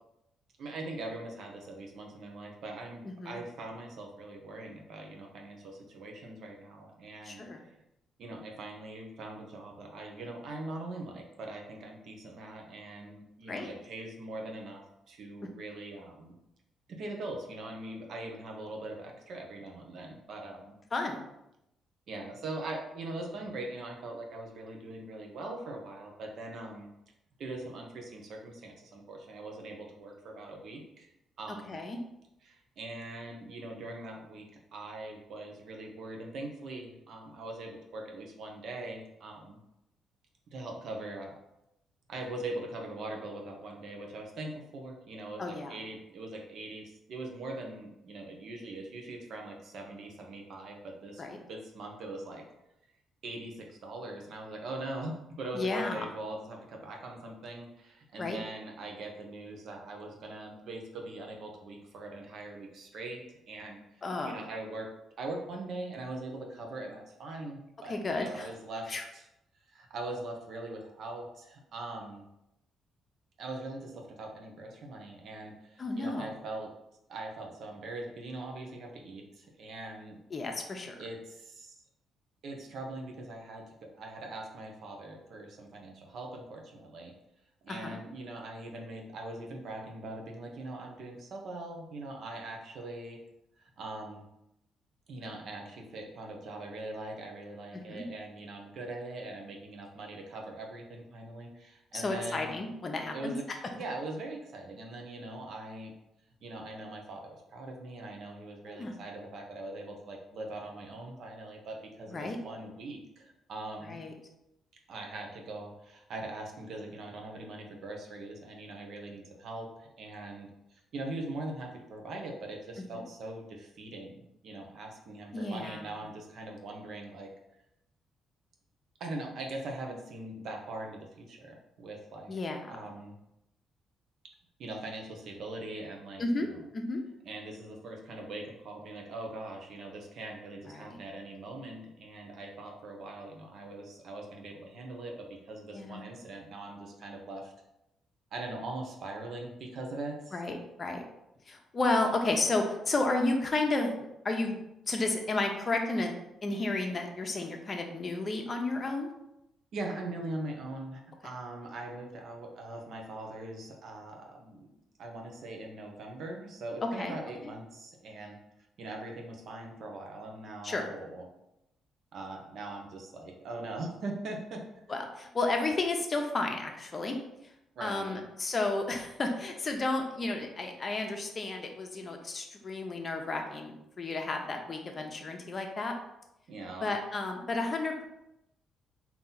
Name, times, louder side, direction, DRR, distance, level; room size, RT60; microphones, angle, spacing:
voice 1, 0.6-7.7 8.2-14.8 15.1-16.3 16.9-20.7 22.1-26.9 27.4-31.1 31.4-31.8 32.4-39.6 40.5-41.4 42.1-52.4 53.2-64.9 65.2-69.2 69.7-72.2 73.4-76.7 77.1-80.2 81.0-81.8 82.4-87.1 87.6-93.2 93.6-94.3 95.1-102.6 103.1-103.4 103.7-105.9 106.4-114.0 114.9-127.3 129.0-132.3 132.7-133.1 134.6-136.6 137.2-147.5 148.3-150.4 159.7-164.7 165.0-168.4 168.8-171.2 172.1-174.7 177.7-178.2 186.5-186.9, right 2 dB, 65° right, 1 dB, 0.9 m, -42 dB
voice 2, 3.0-3.4 7.2-7.6 13.5-13.7 20.9-21.2 31.7-32.0 45.4-45.7 51.2-51.4 55.5-56.0 58.2-58.4 64.0-64.4 67.9-68.5 68.9-69.0 75.8-76.3 80.3-80.9 87.7-88.0 97.7-98.0 101.9-103.3 108.7-108.9 112.1-112.4 113.8-114.1 122.9-123.0 125.3-126.1 132.3-132.7 136.2-136.5 136.7-137.0 140.7-141.0 145.7-146.1 150.3-151.0 151.5-154.6 154.9-156.1 156.4-159.1 167.0-167.1 167.4-167.5 170.6-170.9 174.9-177.2 177.8-185.9 186.8-188.1, left 2 dB, 35° left, 3 dB, 0.8 m, -32 dB
4.0 x 2.9 x 4.0 m, 0.86 s
cardioid pair, 90°, 0 cm